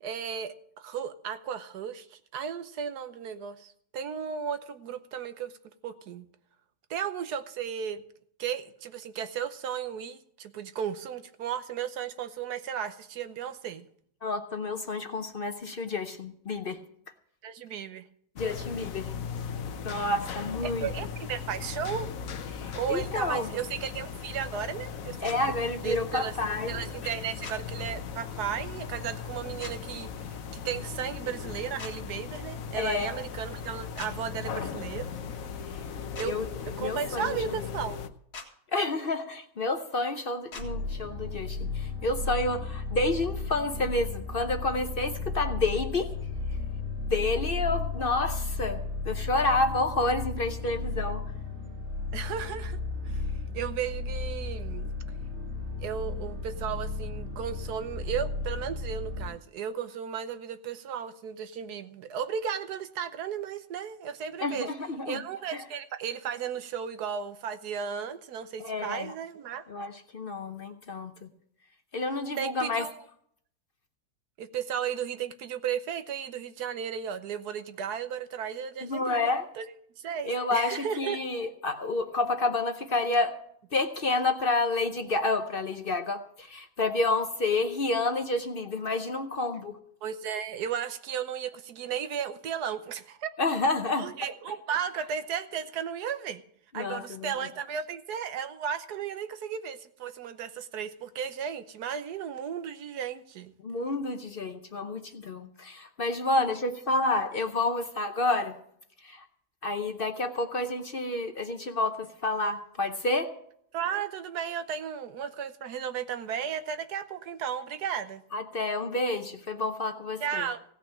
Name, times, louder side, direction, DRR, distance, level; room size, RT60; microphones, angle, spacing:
voice 1, 0.0-5.5 5.8-6.2 6.9-8.0 8.4-13.8 17.4-18.0 20.6-22.1 22.7-25.4 25.8-26.3 26.7-30.1 30.5-35.1 36.1-38.0 52.1-52.8 53.0-53.3 53.5-54.9 55.8-64.7 65.1-69.6 72.4-73.0 74.4-79.3 79.6-79.7 80.0-81.2 90.0-93.3 94.0-96.4 96.7-103.5 113.7-118.2 120.2-120.6, right 8 dB, 85° right, 11 dB, 1.4 m, -34 dB
voice 2, 14.2-16.8 18.4-19.1 19.8-20.9 22.5-23.5 25.2-26.8 27.0-27.1 32.8-33.2 36.2-36.5 36.8-37.4 38.7-46.1 47.1-51.3 64.4-65.2 65.5-65.6 68.6-69.1 69.7-71.3 71.9-72.9 78.8-79.4 80.2-83.4 83.7-89.8 93.4-94.1 96.7-97.3 103.6-108.6 109.0-109.2 109.6-113.3 118.3-120.5, left 2 dB, 45° left, 7 dB, 0.8 m, -29 dB
sound 1, 18.4-38.1, left 6 dB, 65° left, 1.2 m, -38 dB
sound 2, 25.2-25.4 27.4-27.6 29.6-29.8 31.8-31.9 34.0-34.1 36.1-36.3 38.3-38.5 40.5-40.7, left 4 dB, 90° left, 2.5 m, -41 dB
sound 3, 40.6-59.3, left 3 dB, 55° right, 2.7 m, -34 dB
16.5 x 5.9 x 8.8 m, 0.67 s
omnidirectional pair, 1.6 m